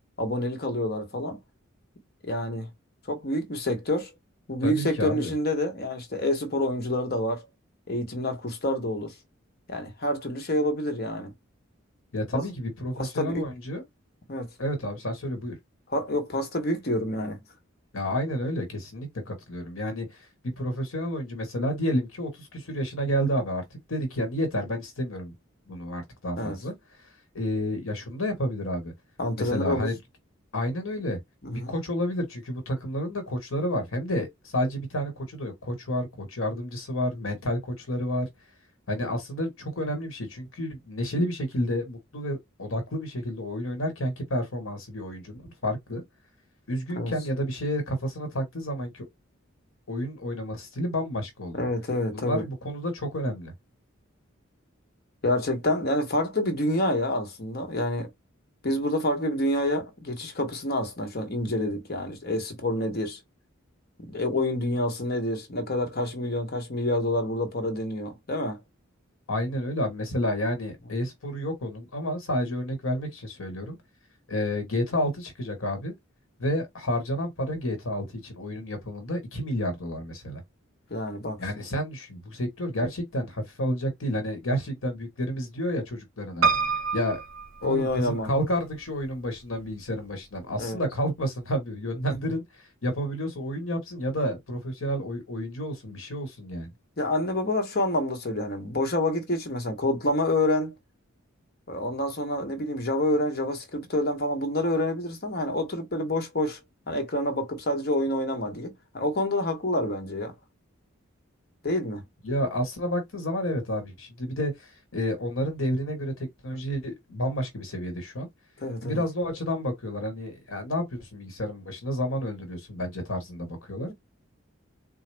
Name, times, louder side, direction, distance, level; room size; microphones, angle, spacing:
voice 1, 0.2-1.4 2.2-2.7 3.1-4.1 4.5-7.5 7.9-9.1 9.7-11.3 12.3-12.5 12.9-13.4 14.3-14.5 15.9-17.4 26.4-26.6 29.2-29.9 31.4-31.7 46.9-47.1 51.5-52.4 55.2-58.1 58.6-63.2 64.1-68.6 80.9-81.6 87.6-88.3 90.6-90.8 97.0-100.7 101.7-106.6 106.9-110.3 111.6-112.0 118.6-119.0 123.9-124.0, left 1 dB, 50° left, 1.1 m, -28 dB
voice 2, 4.6-5.3 12.1-13.8 14.6-15.6 17.9-20.2 20.6-25.3 25.7-26.7 27.3-28.9 29.4-30.0 30.5-31.2 31.5-38.3 38.9-46.0 46.7-49.0 49.9-51.7 52.1-53.5 69.3-73.8 74.3-75.9 76.4-80.4 81.4-86.5 86.9-87.2 87.6-92.4 92.8-96.7 112.2-118.3 118.8-123.9, equal, 75° left, 1.3 m, -30 dB
Piano, 86.4-88.4 89.0-89.7 90.1-90.2 90.4-90.5, right 5 dB, 70° right, 0.7 m, -27 dB
3.8 x 2.2 x 3.4 m
head